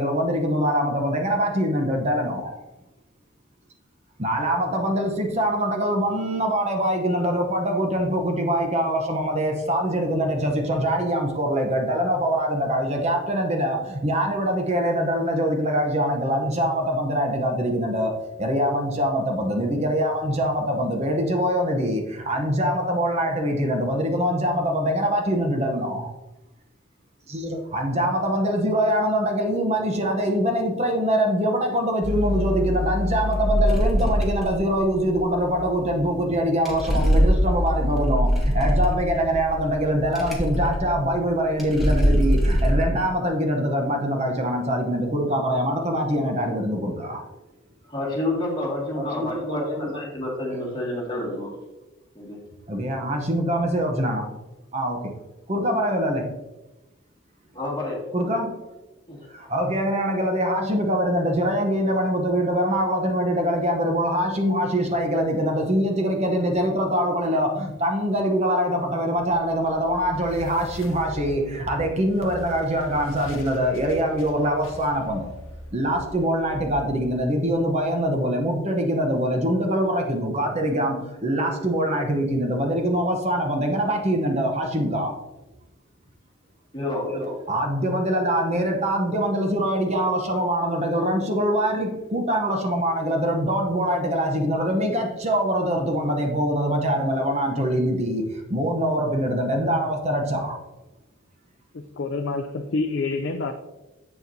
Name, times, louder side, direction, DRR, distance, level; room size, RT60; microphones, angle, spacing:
voice 1, 0.0-2.6 4.2-18.1 18.4-26.1 27.3-47.2 48.9-50.0 52.7-54.4 54.7-55.1 55.5-56.3 58.1-58.6 59.3-75.3 75.7-85.1 87.0-100.6, equal, 30° right, 2 dB, 0.8 m, -24 dB
sound 1, 32.0-42.9, equal, ahead, 1.2 m, -23 dB
voice 2, 47.9-51.6 52.2-52.4 57.5-58.0 59.1-59.3 86.7-87.2, left 1 dB, 20° left, -4 dB, 1.9 m, -29 dB
sound 2, 69.1-78.3, left 1 dB, 85° left, 0.8 m, -41 dB
voice 3, 101.7-103.5, left 3 dB, 60° left, 6 dB, 0.4 m, -27 dB
7.7 x 6.9 x 2.7 m, 1.1 s
head